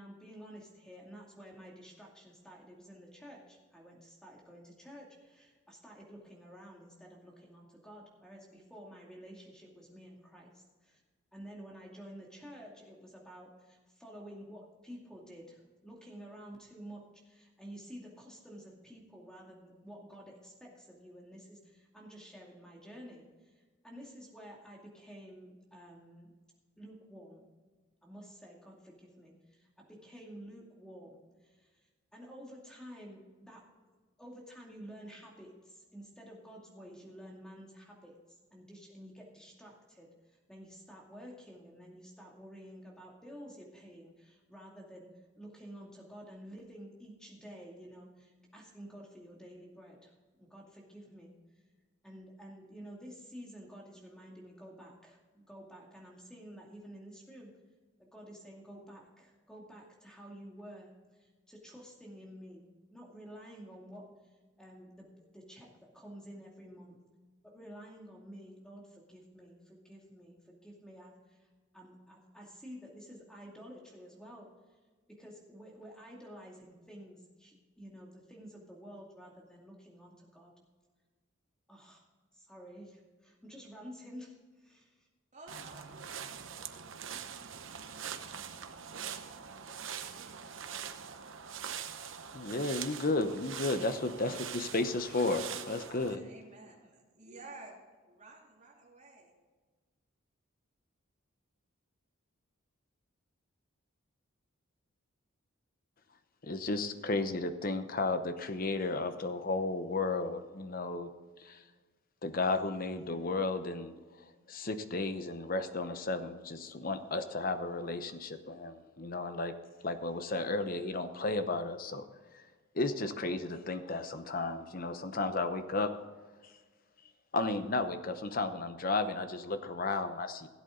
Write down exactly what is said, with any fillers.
I'm being honest here, and that's where my distraction started. It was in the church. I went to started going to church. I started looking around instead of looking onto God, whereas before my relationship was me and Christ. And then when I joined the church, it was about following what people did, looking around too much, and you see the customs of people rather than what God expects of you. And this is, I'm just sharing my journey. And this is where I became um, lukewarm. I must say, God forgive me, I became lukewarm. And over time, that over time you learn habits. Instead of God's ways, you learn man's habits, and, and you get distracted. Then you start working, and then you start worrying about bills you're paying, rather than looking onto God and living each day, you know, asking God for your daily bread. And God forgive me. And, and you know, this season, God is reminding me, go back, go back. And I'm seeing that even in this room, that God is saying, go back, go back to how you were, to trusting in me, not relying on what um, the, the check that comes in every month, but relying on me. Lord, forgive me, forgive me, forgive me. I've, I'm, I've, I see that this is idolatry as well, because we're, we're idolizing things, you know, the things of the world rather than looking onto God. Oh, sorry, I'm just ranting. Oh. Yeah, you good. You good. That's what that's what this space is for. That's good. Amen. Yeah, run, run away. It's just crazy to think how the creator of the whole world, you know, the God who made the world in six days and rested on the seventh, just want us to have a relationship with him, you know, and like like what was said earlier, he don't play about us. So it's just crazy to think that sometimes, you know, sometimes I wake up, I mean, not wake up, sometimes when I'm driving, I just look around, I see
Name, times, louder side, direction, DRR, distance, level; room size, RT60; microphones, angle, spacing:
voice 1, 0.0-11.0 11.3-26.3 26.8-27.4 28.0-33.6 34.2-50.1 50.4-51.3 52.0-57.5 58.0-60.9 61.2-62.6 62.9-64.3 64.6-67.0 67.4-74.8 75.1-80.5 81.7-82.0 82.3-85.1, equal, 5° left, -2 dB, 2.4 m, -51 dB
voice 2, 85.3-87.3 88.8-90.4 95.3-96.9 97.2-97.8 98.1-99.3, right 2 dB, 35° right, -2 dB, 3.0 m, -54 dB
sound 1, 85.5-96.2, right 8 dB, 65° right, 0.8 m, -43 dB
voice 3, 92.3-96.2 106.4-111.1 111.4-111.7 112.2-119.5 119.8-122.1 122.3-122.5 122.7-125.9 126.4-126.6 127.0-130.5, left 2 dB, 40° left, 9 dB, 0.8 m, -33 dB
16.5 x 8.2 x 3.8 m, 1.4 s
head